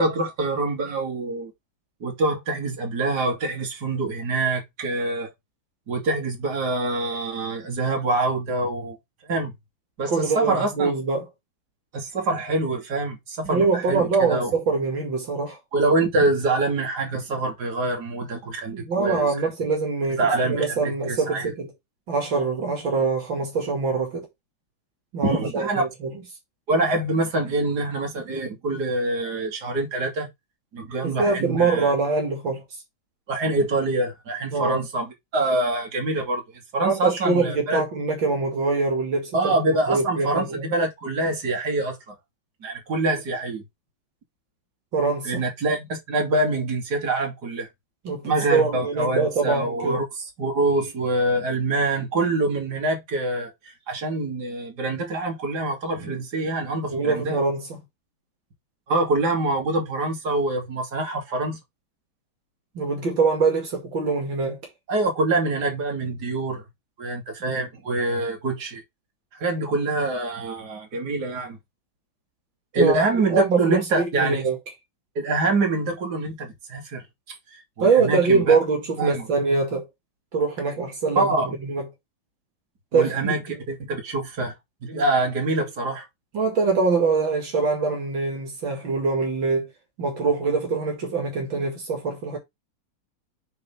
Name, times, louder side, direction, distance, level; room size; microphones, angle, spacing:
voice 1, 0.0-1.5 2.0-5.3 5.9-9.0 9.2-9.5 10.0-10.9 11.9-14.5 15.7-19.3 20.2-21.5 25.2-25.8 26.7-30.3 30.7-31.9 33.3-36.4 36.7-37.8 39.3-42.1 42.6-43.6 45.2-47.7 48.2-50.0 50.4-57.4 58.9-61.6 64.9-66.6 67.0-68.8 69.3-71.6 72.7-74.5 75.2-77.0 77.5-78.6 79.0-79.3 81.2-81.4 82.9-83.4 83.7-84.5 84.8-86.1, right 2 dB, 55° right, 2.9 m, -25 dB
voice 2, 10.1-11.3 13.5-15.6 18.7-21.7 22.1-24.3 25.1-26.1 31.0-32.8 34.5-34.8 36.8-39.6 39.8-40.7 44.9-45.4 48.0-50.1 56.9-57.8 62.7-64.6 72.8-74.6 77.8-79.9 80.3-81.9 82.9-83.6 86.3-89.7 90.0-92.4, right 4 dB, 70° right, 2.8 m, -24 dB
9.3 x 3.8 x 3.3 m
omnidirectional pair, 2.1 m